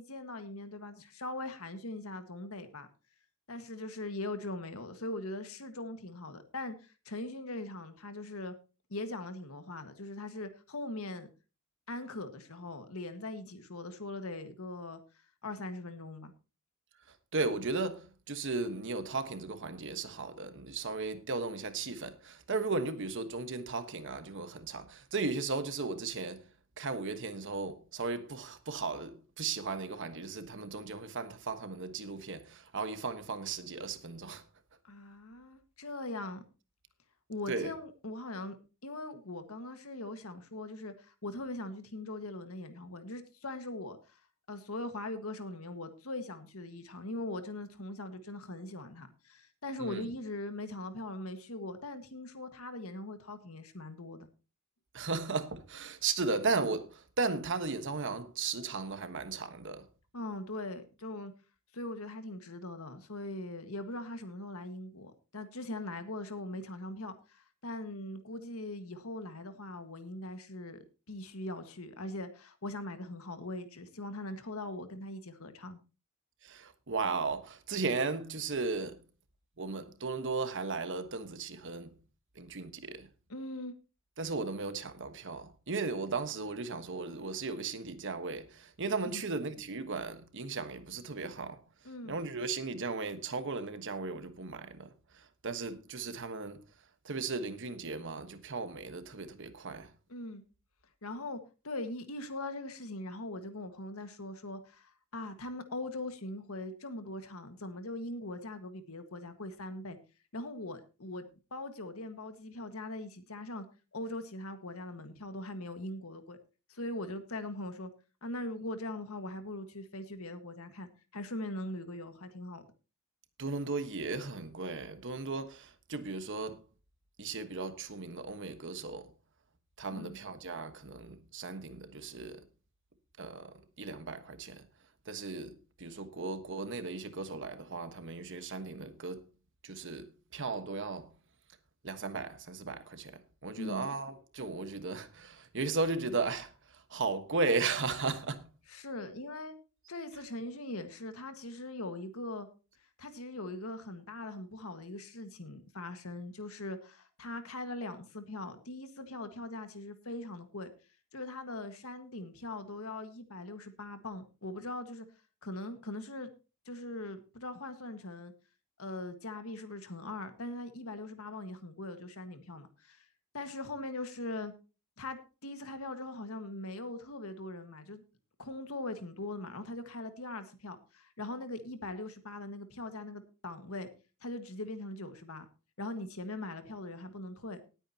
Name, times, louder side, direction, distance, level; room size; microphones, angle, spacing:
voice 1, 0.0-2.9 3.5-8.5 8.9-11.3 11.9-15.0 15.4-16.3 34.8-36.4 37.3-38.6 38.8-44.2 44.5-54.3 60.1-61.3 61.7-75.8 83.3-83.7 89.1-89.2 91.8-92.2 100.1-100.4 101.0-110.0 110.3-111.2 111.5-113.6 113.9-116.4 116.7-117.9 118.2-122.7 129.9-130.2 143.5-143.9 148.7-149.5 149.9-152.5 153.0-160.7 161.1-165.0 165.4-166.3 166.6-168.3 168.8-173.0 173.3-174.5 175.0-178.0 178.4-183.9 184.2-185.4 185.8-187.6, left 2 dB, 75° left, 1.7 m, -41 dB
voice 2, 17.3-26.4 26.8-34.4 37.5-37.7 49.8-50.1 54.9-59.9 76.4-79.0 79.6-81.9 82.4-83.1 84.2-91.6 92.1-94.9 95.4-96.6 97.0-99.9 123.4-126.6 127.2-129.1 129.8-132.4 133.2-134.6 135.1-139.3 139.6-141.1 141.8-146.5 146.9-148.5, right 3 dB, 60° right, 1.3 m, -36 dB
19.0 x 8.8 x 2.9 m
head